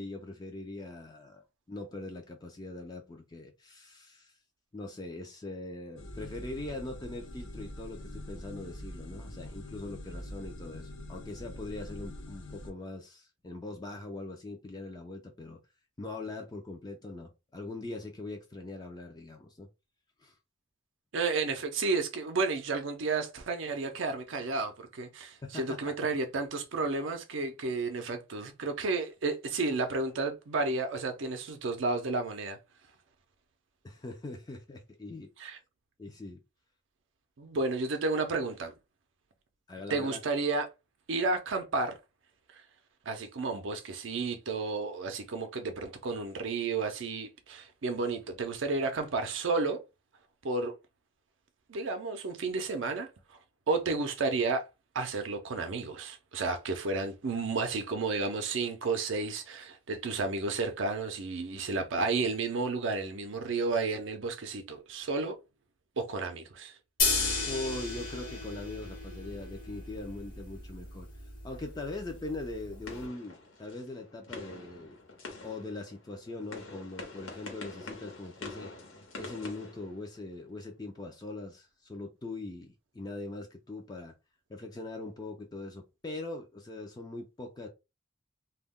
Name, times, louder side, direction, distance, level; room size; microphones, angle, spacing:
voice 1, 0.0-4.3 4.7-15.6 16.0-19.7 20.2-20.3 25.4-26.0 33.8-35.3 36.0-36.4 39.7-40.2 67.5-71.1 71.4-75.0 75.4-78.7 79.2-84.2 84.5-87.7, left 2 dB, 20° left, 0.4 m, -41 dB
sound 1, 6.0-12.7, left 1 dB, 65° left, 0.7 m, -44 dB
voice 2, 21.1-32.6 35.4-35.6 37.4-38.7 39.9-40.7 41.1-41.9 43.1-49.8 50.4-50.7 51.7-53.1 53.7-54.7 54.9-65.4 66.0-66.7 67.1-67.3, right 3 dB, 75° right, 0.5 m, -32 dB
sound 2, 67.0-73.0, left 3 dB, 45° left, 1.0 m, -34 dB
sound 3, 71.5-80.6, left 3 dB, 85° left, 1.0 m, -47 dB
2.3 x 2.1 x 3.5 m
head